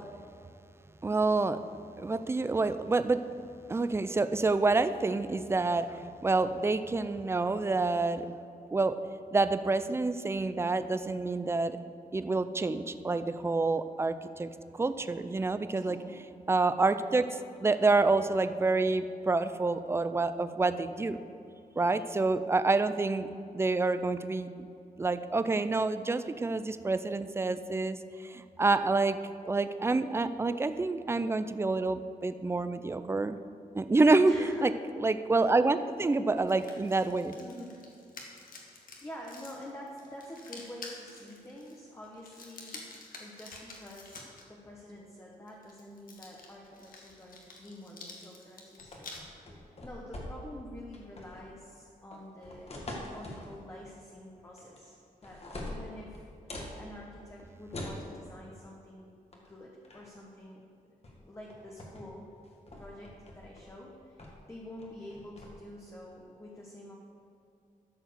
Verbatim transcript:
Well, what do you, well, but, but, okay, so, so what I think is that, well, they can know that, well, that the president is saying that doesn't mean that it will change, like, the whole architect culture, you know, because, like, uh, architects, they, they are also, like, very proudful of what, of what they do, right? So I, I don't think they are going to be like, okay, no, just because this president says this, uh, like, like I'm, uh, like I think I'm going to be a little bit more mediocre, and, you know, like, like, well, I want to think about, uh, like, in that way. Yeah, no, and that's that's a good way to see things. Obviously, like, just because the president said that doesn't mean that architects are going to be more mediocre, as you said. No, the problem really relies on the on the whole licensing process. That even if an architect would want to design something good or something like the school project that I showed, they won't be able to do so with the same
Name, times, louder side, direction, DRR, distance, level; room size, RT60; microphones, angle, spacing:
voice 1, 1.0-1.6 2.0-3.2 3.7-8.3 8.7-9.0 9.3-11.8 12.1-16.0 16.5-17.2 17.6-21.2 21.8-24.7 25.0-29.2 29.4-33.4 33.7-34.3 34.6-34.7 35.0-37.4, right 3 dB, 15° right, 11 dB, 0.4 m, -28 dB
voice 2, 15.9-16.2 34.2-34.8 37.4-37.8 38.4-52.8 53.1-59.1 59.5-60.7 61.1-62.3 62.8-66.9, left 1 dB, 20° left, -2 dB, 1.2 m, -47 dB
sound 1, 36.4-44.4 45.5-49.2, left 3 dB, 75° left, 1.6 m, -49 dB
sound 2, 48.8-50.6 50.9-51.5 52.1-53.5 54.6-54.9 55.2-56.8 57.7-58.0 59.3-59.5 59.8-60.2 61.0-61.2 61.5-62.1 62.4-63.7 64.2-64.5 64.8-65.5, left 1 dB, 45° left, 1.8 m, -43 dB
13.0 x 4.6 x 6.9 m, 2.6 s
wide cardioid pair, 105°, 15 cm